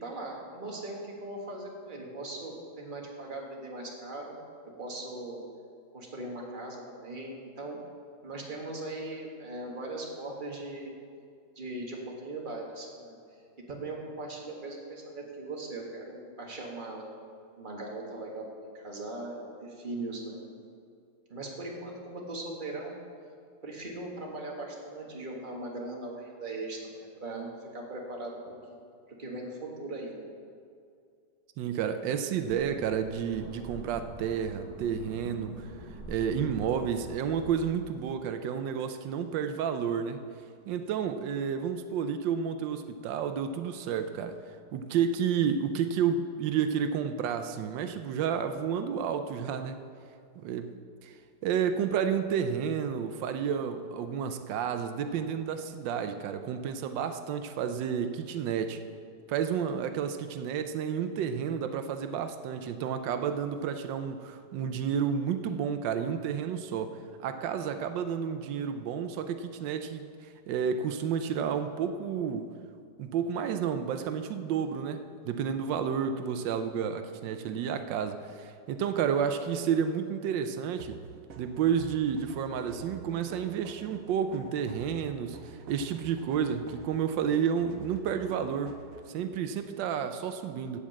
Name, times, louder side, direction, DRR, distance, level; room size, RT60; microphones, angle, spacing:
voice 1, 0.0-4.4 4.8-5.4 5.9-7.8 8.2-10.9 11.6-13.1 13.7-17.1 17.6-20.4 21.3-22.9 23.6-27.5 27.7-28.6 29.2-30.3, right 2 dB, 30° right, -1 dB, 1.7 m, -39 dB
voice 2, 31.6-35.7 36.1-40.2 40.7-44.3 44.7-49.8 50.4-50.7 51.0-51.1 51.4-58.8 59.3-72.5 73.0-81.0 81.4-88.8 89.1-90.8, right 7 dB, 90° right, 9 dB, 1.3 m, -31 dB
sound 1, 32.4-37.7, equal, 10° right, 2.2 m, -46 dB
sound 2, 80.8-89.2, right 4 dB, 60° right, 1.1 m, -48 dB
8.6 x 8.4 x 7.6 m, 2.3 s
omnidirectional pair, 1.9 m